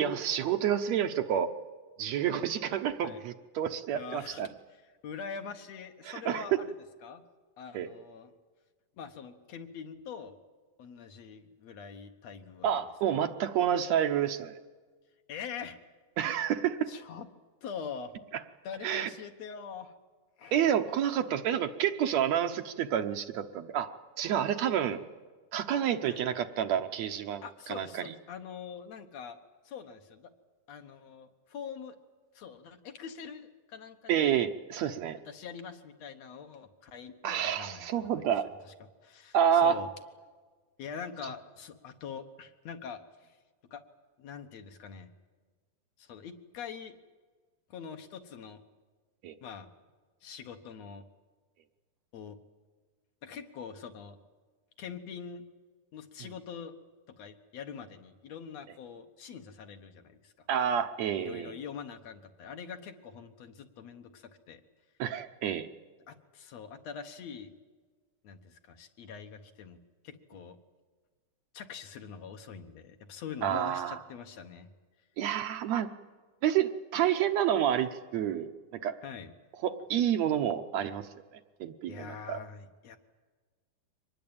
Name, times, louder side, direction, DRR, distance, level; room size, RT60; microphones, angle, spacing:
voice 1, 0.0-1.5 2.0-4.5 6.1-6.4 7.7-7.9 12.6-14.5 16.2-16.9 18.8-19.1 20.5-23.9 24.2-25.0 25.5-28.1 34.1-35.2 37.2-38.5 39.3-39.8 49.2-49.4 60.5-61.5 65.0-65.7 73.4-74.0 75.2-75.9 76.4-78.9 79.6-81.1 81.6-82.4, right 9 dB, 70° right, 7 dB, 2.0 m, -29 dB
voice 2, 3.9-6.8 7.0-7.2 7.6-8.3 9.0-10.3 10.8-13.2 15.3-15.8 16.9-17.3 17.6-18.1 18.6-19.9 20.4-20.5 26.0-26.2 27.4-29.4 29.6-30.3 30.7-32.0 32.3-34.3 35.3-38.2 39.0-39.9 40.8-43.3 43.7-43.8 44.2-45.1 46.0-47.0 47.7-48.6 49.4-49.7 50.2-51.0 52.1-52.4 53.2-54.2 54.8-55.4 55.9-56.7 57.2-60.3 61.2-64.6 66.1-67.5 68.2-69.8 70.0-70.6 71.5-74.7 79.0-79.3 81.9-83.0, left 6 dB, 65° left, 6 dB, 2.4 m, -44 dB
24.0 x 20.0 x 8.8 m, 1.4 s
omnidirectional pair, 3.5 m